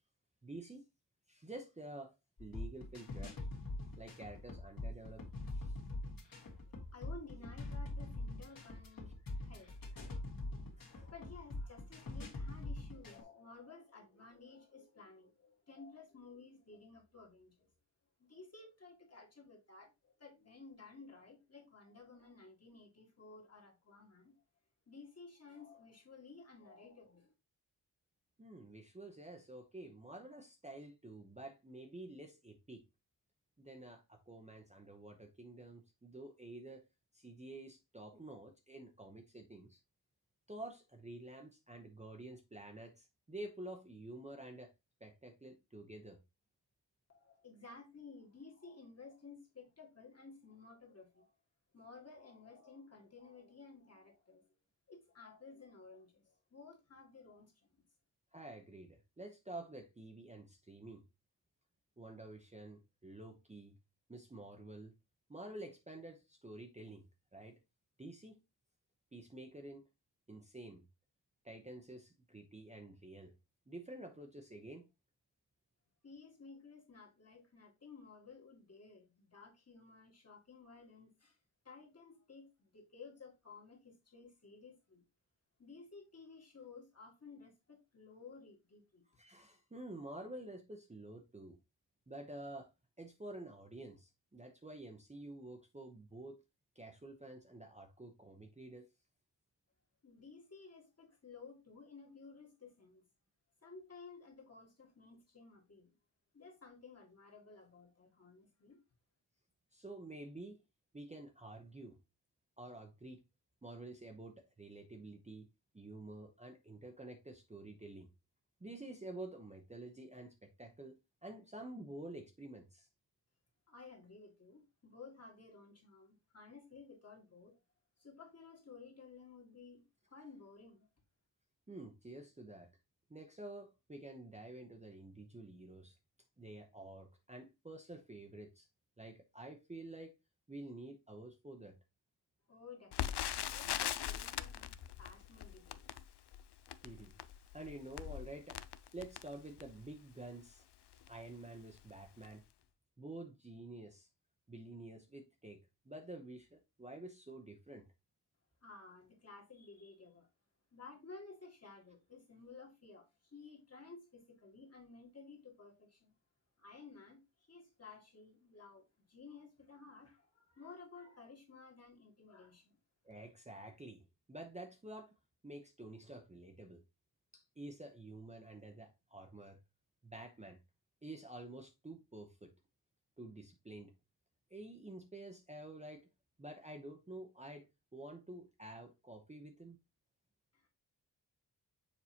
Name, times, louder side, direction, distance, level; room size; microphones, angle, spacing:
voice 1, 0.4-0.8 1.3-2.1 2.4-3.4 4.0-5.2 5.5-5.8 10.8-10.9 28.4-32.8 33.6-36.9 37.1-39.8 40.5-44.7 45.0-46.2 58.3-61.0 62.0-63.8 64.1-64.9 65.3-67.1 67.3-67.6 68.0-68.4 69.1-69.8 70.3-70.9 71.4-73.3 73.7-74.9 89.2-91.6 92.1-92.7 93.0-96.4 96.8-98.9 109.7-110.6 110.9-112.0 112.6-113.2 113.6-115.5 115.7-118.1 118.6-122.9 131.7-132.7 133.1-136.0 136.4-138.7 139.0-140.1 140.5-141.8 146.8-147.1 147.5-148.6 148.9-150.6 151.1-152.4 153.0-154.1 154.5-155.6 155.8-157.9 173.0-174.0 174.3-175.1 175.4-176.8 177.3-179.6 180.0-180.6 181.0-182.5 183.2-183.9 184.5-186.1 186.4-187.7 187.9-189.8, right 2 dB, 15° right, 0.8 m, -50 dB
sound 1, 2.4-13.2, left 2 dB, 50° left, 1.9 m, -43 dB
voice 2, 6.9-17.7 18.2-24.4 24.9-27.3 47.1-51.3 51.7-54.5 54.9-57.8 76.0-81.4 81.7-85.0 85.6-89.0 100.0-103.1 103.6-105.9 106.3-108.8 123.7-127.6 128.0-130.9 142.5-144.7 145.0-145.8 158.6-160.3 160.7-166.1 166.6-172.8 190.5-190.7, left 4 dB, 35° left, 1.8 m, -55 dB
Crackle, 142.9-149.9 150.5-150.6 150.9-151.1 151.7-152.0 152.2-152.3, left 11 dB, 70° left, 0.5 m, -41 dB
7.0 x 4.8 x 2.8 m
wide cardioid pair, 150°, 42 cm